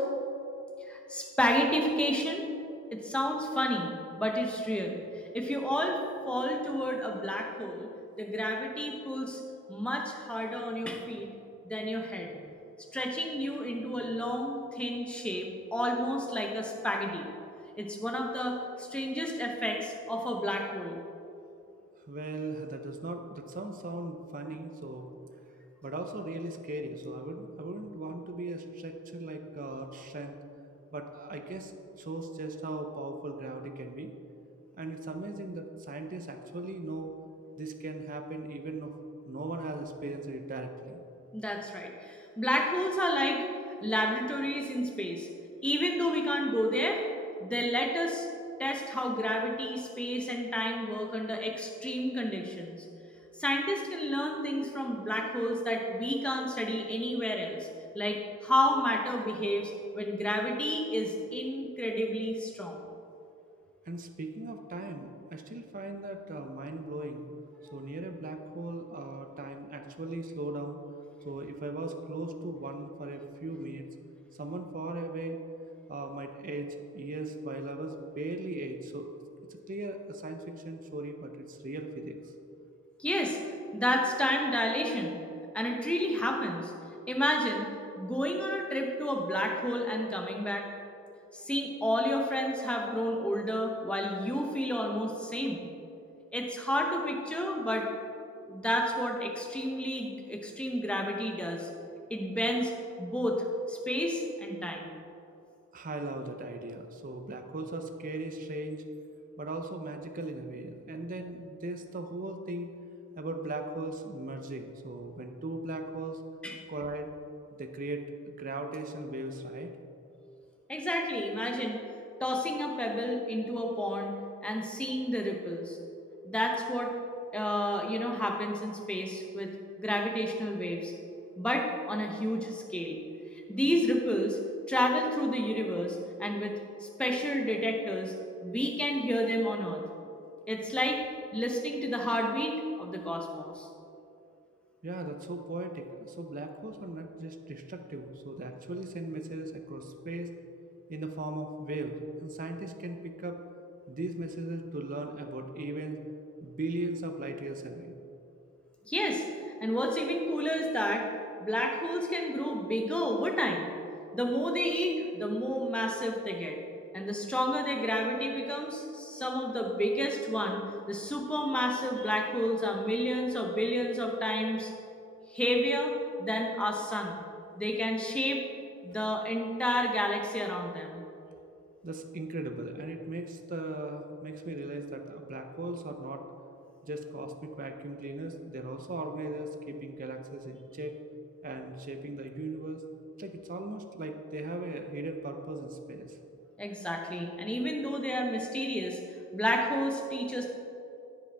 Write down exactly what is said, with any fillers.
Spaghettification? It sounds funny, but it's real. If you all fall toward a black hole, the gravity pulls much harder on your feet than your head, stretching you into a long, thin shape almost like a spaghetti. It's one of the strangest effects of a black hole. Well, that does not that sounds sound funny, so but also really scary. So I would I wouldn't want to be a structure like uh, strength, but I guess it shows just how powerful gravity can be. And it's amazing that scientists actually know this can happen even if no one has experienced it directly. That's right. Black holes are like laboratories in space. Even though we can't go there, they let us test how gravity, space, and time work under extreme conditions. Scientists can learn things from black holes that we can't study anywhere else, like how matter behaves when gravity is incredibly strong. And speaking of time, I still find that uh, mind blowing. So near a black hole, uh, time actually slow down. So if I was close to one for a few minutes, someone far away uh, might age years while I was barely age. So it's, it's a clear uh, science fiction story, but it's real physics. Yes, that's time dilation, and it really happens. Imagine going on a trip to a black hole and coming back, seeing all your friends have grown older while you feel almost the same. It's hard to picture, but that's what extremely extreme gravity does. It bends both space and time. I love that idea. So black holes are scary, strange, but also magical in a way. And then there's the whole thing about black holes merging. So when two black holes collide, they create gravitational waves, right? Exactly. Imagine tossing a pebble into a pond and seeing the ripples. That's what uh, you know happens in space with gravitational waves, but on a huge scale. These ripples travel through the universe, and with special detectors, we can hear them on Earth. It's like listening to the heartbeat of the cosmos. Yeah, that's so poetic. So black holes are not just destructive, so they actually send messages across space in the form of waves. And scientists can pick up these messages to learn about events billions of light years away. Yes, and what's even cooler is that black holes can grow bigger over time. The more they eat, the more massive they get. And the stronger their gravity becomes, some of the biggest one, the supermassive black holes are millions or billions of times heavier than our sun. They can shape the entire galaxy around them. That's incredible, and it makes the makes me realize that uh, black holes are not just cosmic vacuum cleaners; they're also organizers, keeping galaxies in check and shaping the universe. It's like it's almost like they have a hidden purpose in space. Exactly. And even though they are mysterious, black holes teach us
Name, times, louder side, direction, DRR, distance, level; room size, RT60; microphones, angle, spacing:
voice 1, 0.9-2.4 2.9-5.0 5.3-6.0 6.3-7.9 8.2-9.4 9.7-11.3 11.6-12.5 12.9-17.3 17.8-21.0 41.3-43.4 43.8-45.3 45.6-47.0 47.4-48.3 48.6-52.9 53.4-57.7 57.9-62.8 83.0-83.4 83.7-85.2 85.5-86.7 87.1-87.7 88.0-90.6 91.3-95.6 96.3-97.8 98.5-101.7 102.1-102.7 103.0-103.3 103.7-104.9 116.4-116.5 120.7-121.8 122.2-124.1 124.4-125.8 126.2-126.9 127.3-129.5 129.8-130.9 131.4-133.0 133.3-134.4 134.7-136.5 136.8-138.1 138.4-139.8 140.5-141.0 141.3-143.7 158.9-159.2 159.6-161.1 161.4-163.7 164.1-166.6 166.9-170.6 170.9-174.7 175.3-177.2 177.6-178.4 178.8-181.0 196.6-199.0 199.3-200.5, equal, 5° left, 1 dB, 0.7 m, -31 dB
voice 2, 22.1-25.1 25.8-30.4 30.9-31.7 32.0-34.1 34.8-37.2 37.6-38.9 39.3-41.0 63.9-67.3 67.7-70.8 71.2-73.9 74.4-75.4 75.9-79.1 79.5-82.3 105.7-108.9 109.4-112.7 113.2-116.2 116.7-117.1 117.5-119.7 144.8-150.3 150.9-153.4 153.9-156.0 156.4-158.0 181.8-186.2 186.8-190.9 191.4-192.8 193.2-196.2, right 2 dB, 35° right, 6 dB, 0.5 m, -38 dB
14.0 x 5.0 x 3.4 m, 2.7 s
head